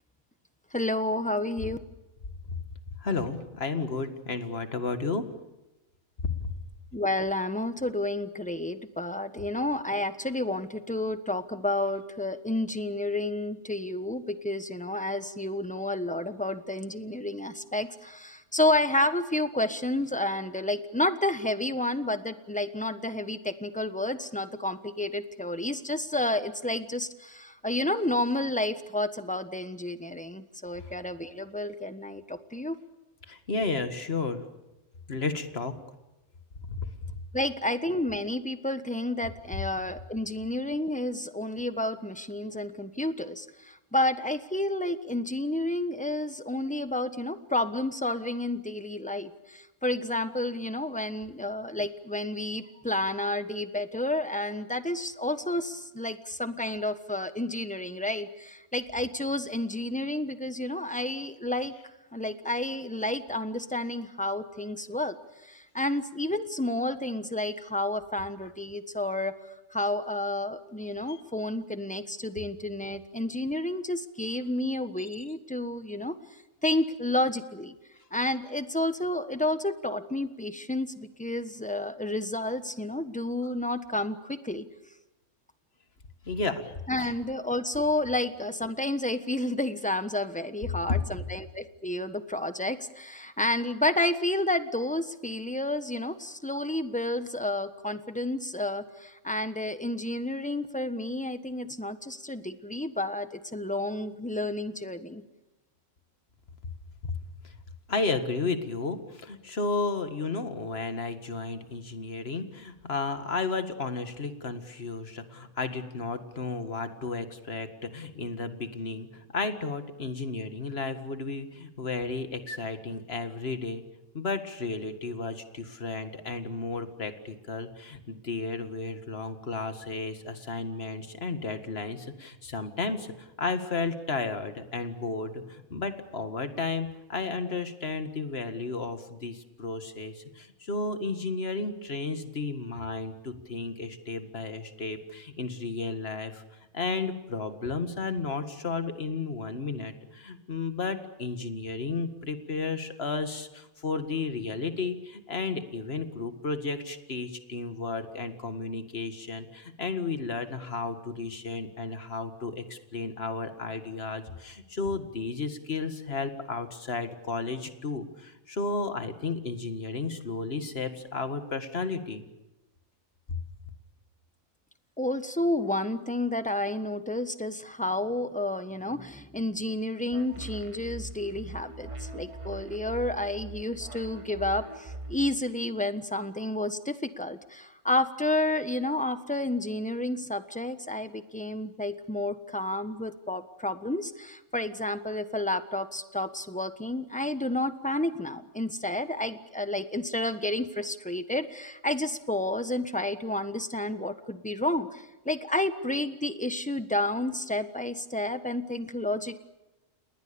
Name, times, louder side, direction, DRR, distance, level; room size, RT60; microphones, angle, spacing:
voice 1, 0.7-1.8 6.9-32.8 37.3-61.7 62.1-65.2 65.4-69.3 69.7-76.1 76.6-77.7 78.1-84.7 86.9-105.2 175.0-209.4, left 1 dB, 5° left, 11 dB, 1.2 m, -30 dB
voice 2, 3.0-5.3 6.2-6.5 30.8-30.9 33.3-34.4 35.1-35.7 36.7-37.1 71.1-71.2 86.3-86.7 87.0-87.1 107.0-107.1 107.4-107.6 107.9-123.8 124.1-146.4 146.7-172.2 173.3-173.4, left 4 dB, 45° left, 9 dB, 2.1 m, -33 dB
sound 1, 180.1-185.3, right 2 dB, 25° right, 1.1 m, -41 dB
29.5 x 20.0 x 7.0 m, 1.0 s
omnidirectional pair, 1.5 m